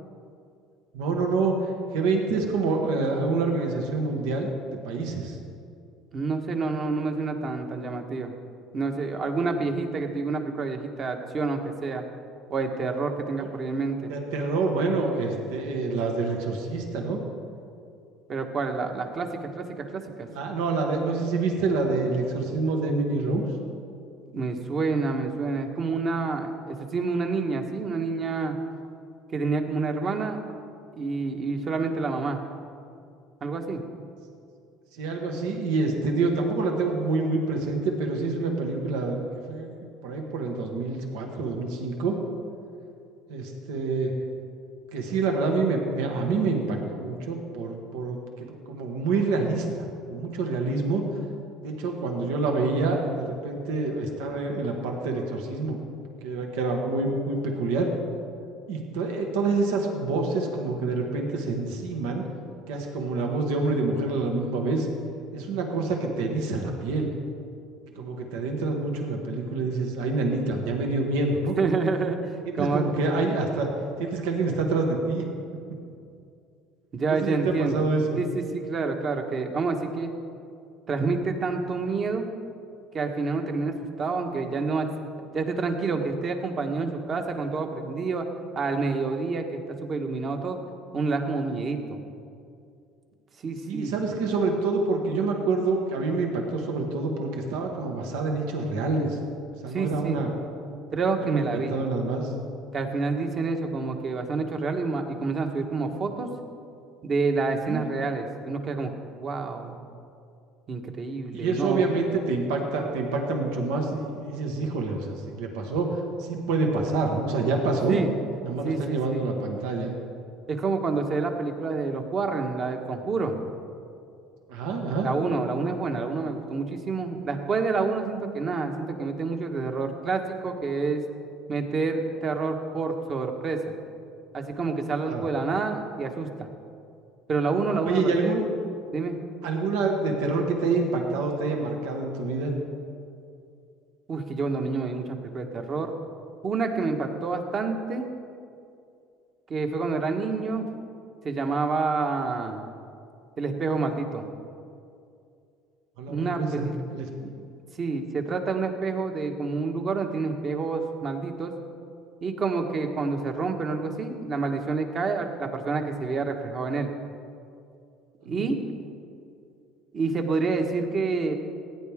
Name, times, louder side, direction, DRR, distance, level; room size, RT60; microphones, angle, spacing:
voice 1, 0.9-4.5 4.8-5.4 13.4-13.5 14.1-17.2 20.3-23.4 34.9-39.7 40.0-42.2 43.3-44.1 44.9-51.0 51.6-55.8 56.2-57.9 58.7-62.3 62.7-64.9 65.3-67.1 67.9-71.5 72.4-73.7 74.0-75.2 77.1-78.2 93.7-99.2 99.6-100.3 100.6-100.8 101.2-102.3 107.6-107.8 111.3-118.0 118.4-119.9 124.5-125.1 135.0-135.2 137.8-138.4 139.4-142.5 156.0-157.1 168.2-168.5, right 3 dB, 85° right, 2 dB, 1.5 m, -27 dB
voice 2, 6.1-8.3 8.7-12.0 12.5-14.1 18.3-20.3 24.3-28.6 29.3-30.4 30.9-32.4 33.4-33.8 71.6-72.9 76.9-77.8 78.1-80.1 80.9-82.3 82.9-88.2 88.5-90.6 90.9-92.0 93.4-94.1 99.7-100.2 100.9-101.8 102.7-106.3 107.0-109.8 110.7-111.9 117.9-118.1 118.6-119.2 120.5-123.4 125.0-131.0 131.5-133.7 134.3-136.5 137.3-138.4 138.9-139.2 144.1-145.9 146.4-148.1 149.5-150.7 151.2-152.6 153.4-154.2 156.1-156.7 157.0-157.3 157.8-161.5 162.2-166.9 168.2-168.6 169.9-171.3, right 4 dB, 40° right, 4 dB, 1.3 m, -28 dB
16.5 x 9.5 x 3.6 m, 2.4 s
supercardioid pair, 95°, 0 cm